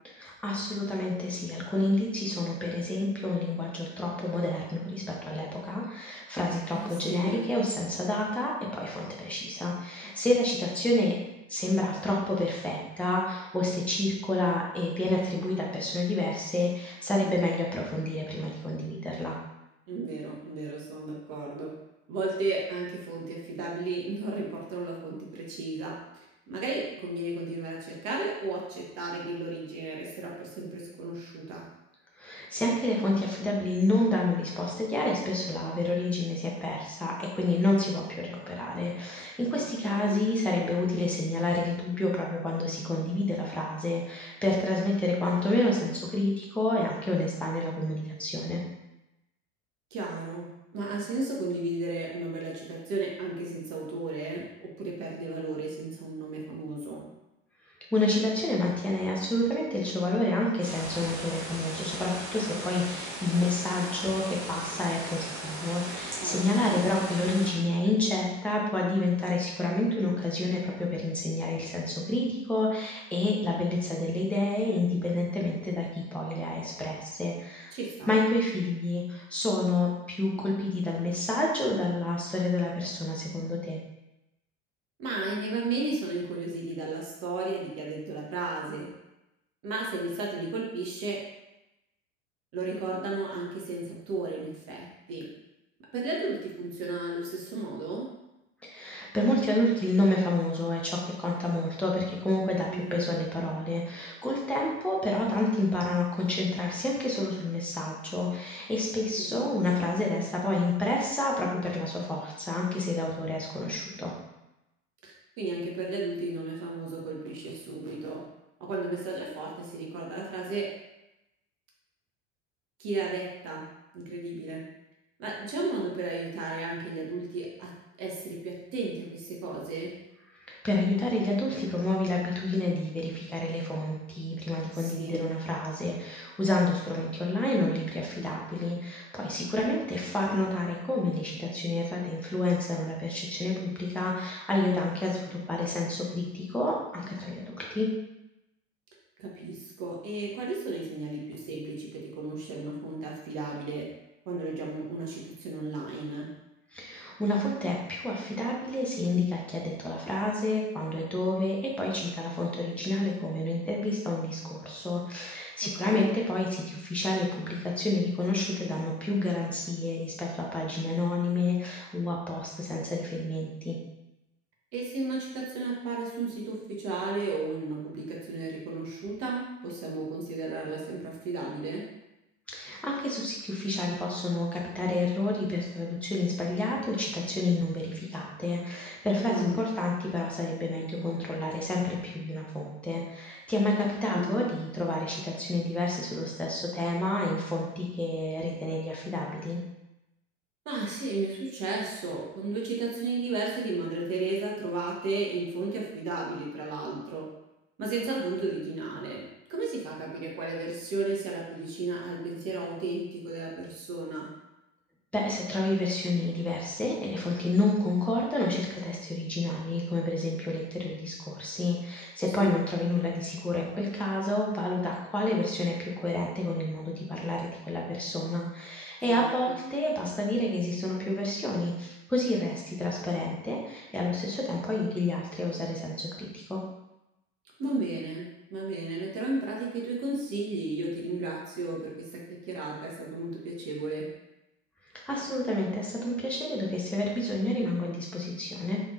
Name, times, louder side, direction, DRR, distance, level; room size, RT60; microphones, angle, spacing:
voice 1, 0.1-11.2 11.5-19.4 32.2-48.6 57.9-77.7 78.1-83.8 98.6-114.1 130.5-147.9 156.7-173.8 182.5-199.6 215.1-236.6 245.1-248.8, left 2 dB, 5° left, -3 dB, 0.7 m, -29 dB
voice 2, 6.7-7.5 19.9-21.7 22.1-31.7 39.5-40.2 49.9-54.5 54.8-57.1 66.2-66.8 77.7-78.1 85.0-88.9 89.6-91.2 92.5-95.3 95.9-98.1 102.7-103.1 109.2-109.5 115.0-118.2 118.6-120.7 122.8-123.7 123.9-124.6 125.2-127.7 128.0-129.9 134.7-135.3 149.2-153.9 154.3-156.3 165.8-166.1 174.7-181.8 189.3-189.6 194.1-194.4 200.7-207.3 207.8-209.2 209.5-214.3 222.3-222.5 229.1-229.3 237.6-242.1 242.5-244.1, right 3 dB, 40° right, -2 dB, 0.8 m, -34 dB
sound 1, 60.6-67.5, right 1 dB, 65° right, 1.0 m, -38 dB
3.5 x 3.0 x 2.4 m, 0.92 s
figure-of-eight pair, 70°, 35 cm